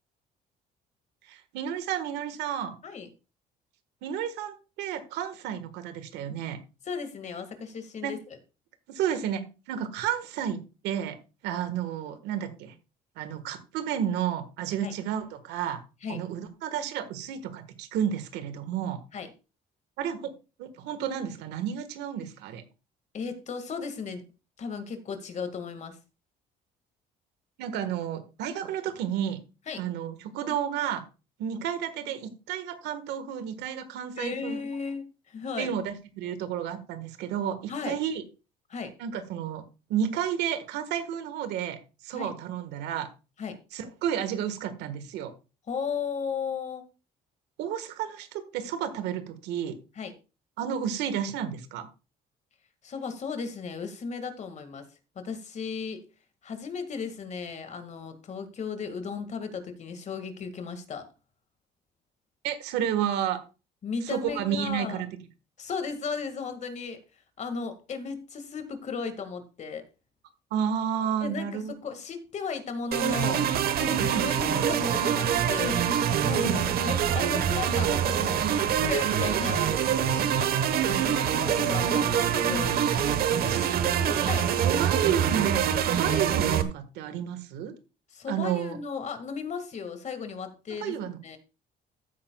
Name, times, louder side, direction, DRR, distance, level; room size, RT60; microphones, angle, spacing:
voice 1, 1.2-2.7 4.0-6.6 8.0-8.1 8.9-9.4 9.7-11.2 11.4-12.7 13.2-15.8 16.1-19.0 20.0-20.3 20.6-22.6 27.6-29.4 29.8-31.0 31.4-34.6 35.6-38.2 39.0-39.6 39.9-41.8 42.0-43.1 43.7-45.3 47.6-49.8 50.6-51.9 62.4-63.4 64.0-65.1 70.5-71.7 74.0-74.3 76.3-76.6 80.9-81.3 81.5-82.0 83.5-84.3 84.6-87.7 88.3-88.8 90.8-91.2, right 9 dB, 90° right, 10 dB, 1.5 m, -31 dB
voice 2, 6.8-8.2 14.8-14.9 16.0-16.2 19.1-19.3 23.1-24.3 24.6-26.0 29.7-29.8 34.2-35.8 37.7-38.0 38.7-38.9 42.1-42.3 43.4-43.6 45.7-46.8 50.0-50.1 52.8-54.9 55.2-56.0 56.4-61.1 63.8-65.0 65.6-67.0 67.4-69.8 71.2-73.5 73.8-75.9 76.2-76.6 76.9-78.4 78.8-79.8 80.9-83.0 83.3-84.5 86.1-86.3 88.1-90.9 91.2-91.4, left 5 dB, 45° left, 8 dB, 1.8 m, -35 dB
sound 1, 72.9-86.6, right 9 dB, 65° right, 1.1 m, -25 dB
14.5 x 8.7 x 2.3 m, 0.31 s
cardioid pair, 110°, 17 cm